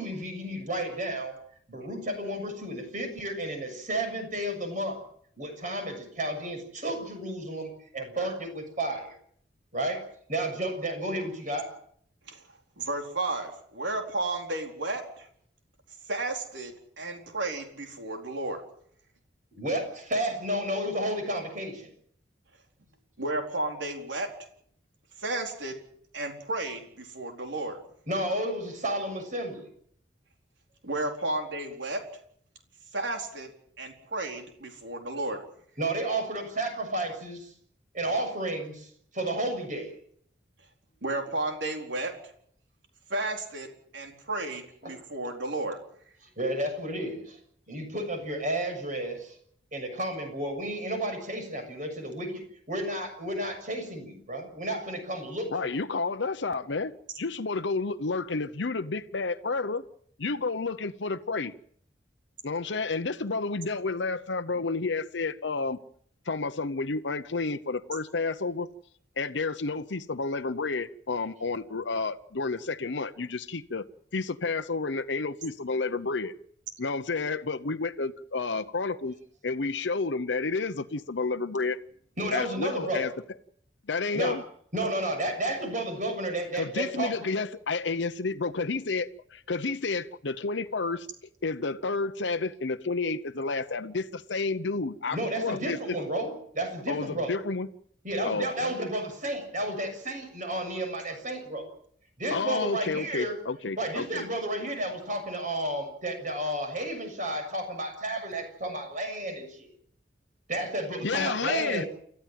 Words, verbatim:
you need to write it down. Baruch chapter one, verse two, in the fifth year and in the seventh day of the month, what time is it? Chaldeans took Jerusalem and burnt it with fire. Right? Now jump down. Go ahead, what you got? Verse five. Whereupon they wept, fasted, and prayed before the Lord. Wept, fast? No, no, it was a holy convocation. Whereupon they wept, fasted, and prayed before the Lord. No, it was a solemn assembly. Whereupon they wept, fasted, and prayed before the Lord. No, they offered up sacrifices and offerings for the holy day. Whereupon they wept, fasted, and prayed before the Lord. Yeah, that's what it is. And you putting up your address in the comment board. We ain't nobody chasing after you. Like I said, the wicked, we're not we're not chasing you, bro. We're not gonna come look. Right, you called us out, man. You're supposed to go look, lurking. If you the big bad predator, you go looking for the prey. You know what I'm saying? And this the brother we dealt with last time, bro, when he had said, um, talking about something when you unclean for the first Passover, and there's no feast of unleavened bread um on uh during the second month. You just keep the feast of Passover and there ain't no feast of unleavened bread. You know what I'm saying? But we went to uh, Chronicles and we showed them that it is a feast of unleavened bread. No, that was another brother. The, that ain't no, him. No, no, no. That that's the brother governor that. that, that nigga, yes, I, yes, it is, bro. Because he said, because he said the twenty-first is the third Sabbath and the twenty-eighth is the last Sabbath. This the same dude. I no, that's a different this, one, bro. That's a different, oh, brother. A different one. Yeah, that was, that, that was the brother Saint. That was that Saint on Nehemiah, that Saint brother. This oh, brother right okay, here, okay, right, this okay. brother right here that was talking to um that the uh Havenshire talking about tabernacles, talking about land and shit. That's that brother. Yeah, land.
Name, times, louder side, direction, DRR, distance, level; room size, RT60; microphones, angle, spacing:
voice 1, 0.0-1.4 1.7-5.0 5.4-9.2 9.7-10.0 10.3-11.7 19.5-21.9 28.1-29.7 35.8-37.5 37.9-39.9 44.8-45.0 46.4-47.4 47.7-49.4 49.7-52.4 52.7-55.7 82.2-83.0 84.1-84.4 84.7-87.3 95.1-97.4 98.0-101.7 102.2-103.4 103.8-109.7 110.5-111.9, right 1 dB, 45° right, 6 dB, 6.9 m, -32 dB
voice 2, 12.8-15.3 16.1-18.6 23.2-24.3 25.2-25.8 26.1-27.8 30.8-32.0 32.9-33.5 33.8-35.4 41.0-42.1 43.1-45.8, right 2 dB, 85° right, 3 dB, 4.3 m, -33 dB
voice 3, 55.5-59.8 60.2-61.5 62.4-65.8 66.3-68.7 69.2-73.9 74.1-76.3 76.8-79.1 79.4-81.8 82.3-83.1 83.9-84.4 86.5-91.1 91.4-95.8 96.9-97.7 98.2-98.7 102.3-104.2 111.0-111.8, left 4 dB, 75° left, 9 dB, 0.8 m, -30 dB
30.0 x 14.0 x 7.6 m, 0.65 s
head